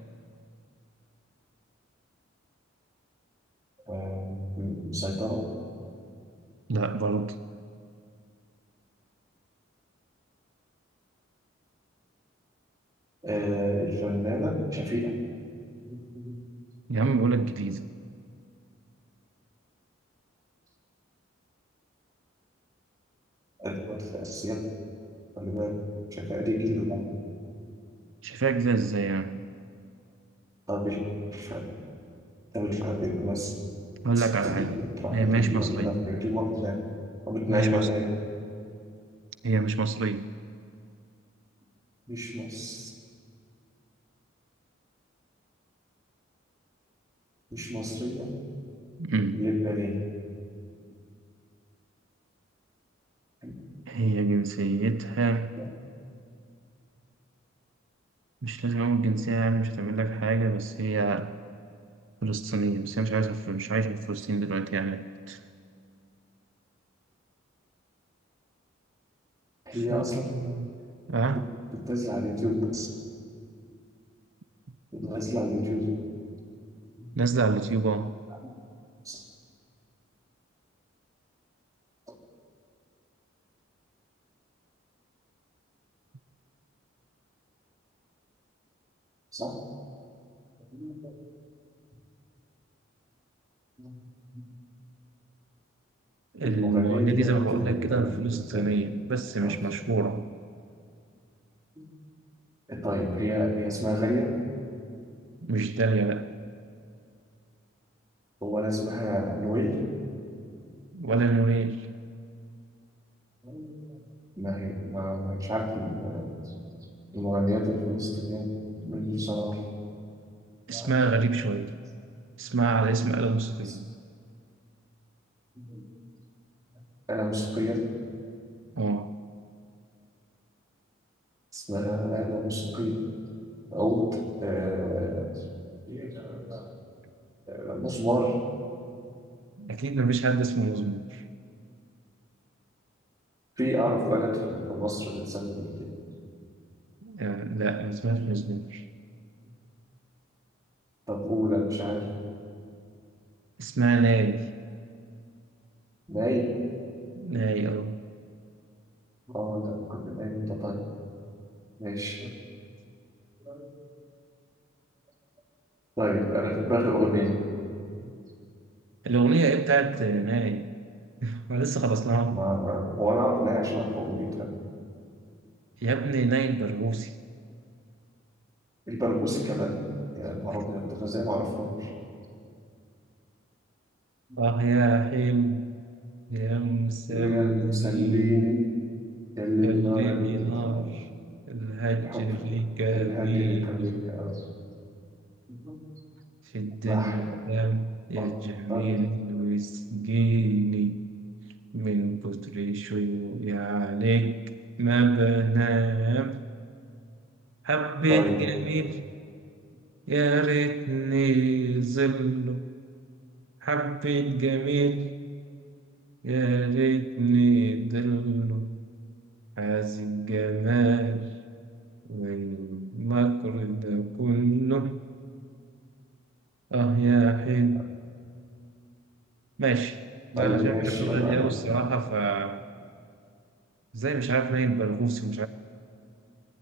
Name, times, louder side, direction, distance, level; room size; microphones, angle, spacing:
voice 1, 3.9-5.5 13.2-15.1 15.9-16.4 23.6-24.6 25.4-25.8 26.1-27.1 30.7-31.0 31.3-31.7 32.5-33.5 34.2-36.8 37.3-38.1 42.1-42.9 47.5-48.3 49.3-50.0 53.4-53.5 55.6-55.7 69.7-70.2 71.7-72.9 74.9-75.9 77.0-77.1 78.4-78.6 79.1-79.2 89.3-89.6 90.7-91.1 93.8-94.0 94.3-94.4 96.4-98.1 98.5-98.7 99.4-99.6 101.8-101.9 102.7-104.3 108.4-109.8 113.4-113.8 114.4-116.5 117.1-119.6 120.7-121.0 123.6-123.7 125.6-125.8 127.1-127.9 131.5-133.1 133.7-135.4 135.9-136.7 137.5-138.4 143.6-145.9 151.1-152.1 156.1-156.5 159.3-160.8 161.8-162.3 163.4-163.7 166.0-167.4 172.3-174.5 178.9-179.8 180.1-181.9 184.3-184.4 186.7-186.8 187.1-188.7 189.4-190.9 192.0-192.3 192.9-194.4 195.5-195.8 196.8-197.4 198.2-198.4 198.7-198.9 208.1-208.4 230.4-231.5 234.0-234.1, equal, 20° right, 4.2 m, -29 dB
voice 2, 6.7-7.4 16.9-17.9 28.2-29.4 34.0-34.8 35.1-36.0 37.5-37.9 39.4-40.3 49.0-49.4 53.9-55.6 58.4-61.4 62.2-65.4 69.9-70.8 71.1-71.5 77.2-78.2 96.3-100.3 105.4-106.3 110.9-111.9 120.7-121.8 122.4-123.9 128.8-129.1 139.6-141.2 147.0-148.8 153.6-154.5 157.2-158.0 168.0-168.1 169.0-170.7 171.2-172.5 175.8-177.1 184.4-185.7 186.3-188.4 189.6-191.1 191.5-194.0 196.5-201.0 201.7-204.5 204.8-206.4 207.6-209.1 210.1-212.7 213.6-215.2 216.2-218.8 219.6-221.3 222.1-225.0 226.7-227.9 229.6-230.0 230.3-232.6 233.9-235.5, right 3 dB, 70° right, 0.7 m, -26 dB
26.0 x 23.0 x 9.6 m
head